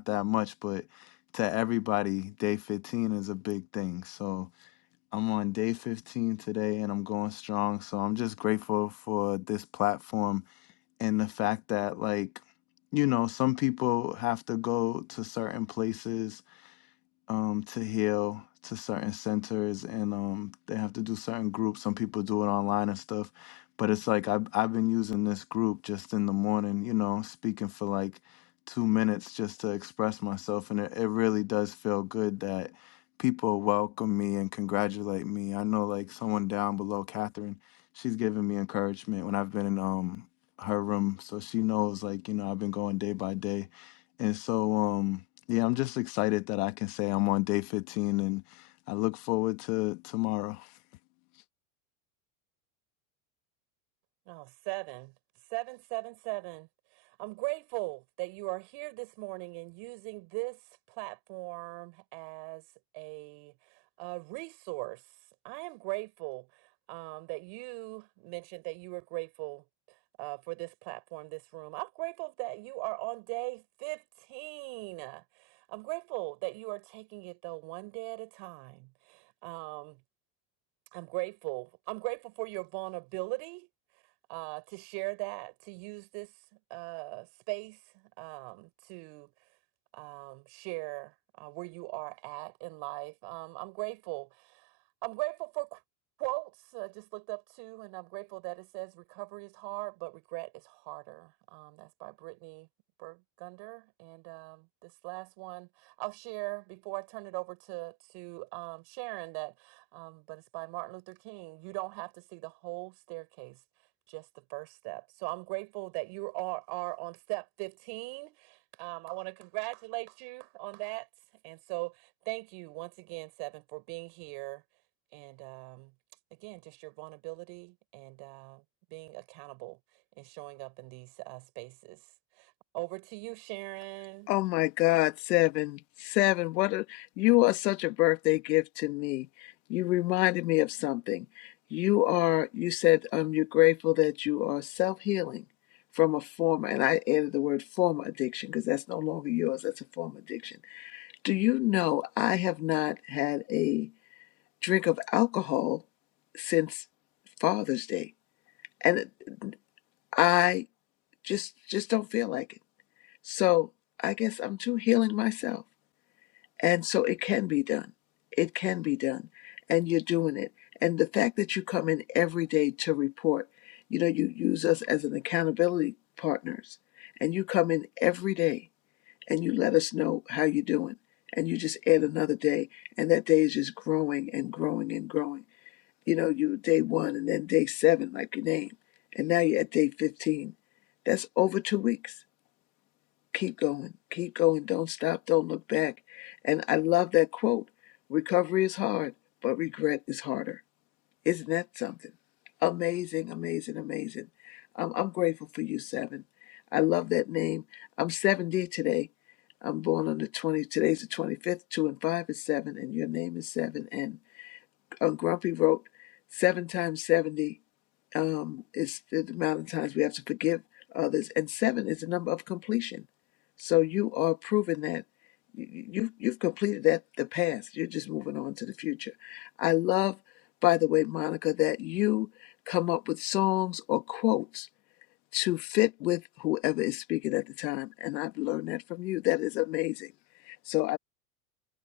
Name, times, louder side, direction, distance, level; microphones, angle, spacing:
voice 1, 0.0-4.5 5.1-10.4 11.0-12.3 12.9-16.7 17.3-28.4 28.7-37.6 38.0-40.3 40.6-45.2 45.5-50.7, left 23 dB, 65° left, 1.6 m, -30 dB
voice 2, 54.3-55.1 55.5-60.6 60.9-62.6 62.9-65.0 65.4-80.0 80.9-83.7 84.3-86.3 86.7-89.3 89.9-94.8 95.0-95.8 96.2-102.7 103.0-113.6 114.1-121.1 121.4-124.6 125.1-125.9 126.3-128.6 128.9-129.8 130.2-132.0 132.4-134.3, right 29 dB, 55° right, 7.8 m, -40 dB
voice 3, 134.3-145.4 146.0-153.9 154.6-155.8 156.3-156.8 157.4-158.1 158.8-159.5 160.1-160.7 161.2-162.5 163.2-163.7 164.0-165.6 166.6-167.9 168.3-170.5 170.8-178.7 179.3-180.9 181.3-185.4 186.1-188.7 189.2-190.5 191.1-192.1 193.3-197.6 198.1-199.1 199.4-200.6 201.3-202.0 202.6-206.2 206.5-209.1 209.6-214.6 215.0-215.8 216.3-217.6 218.1-220.6 220.9-223.0 223.6-225.0 225.6-230.2 230.6-234.7 235.3-240.1 240.5-241.0, left 20 dB, 80° left, 2.0 m, -28 dB
supercardioid pair, 155°, 49 cm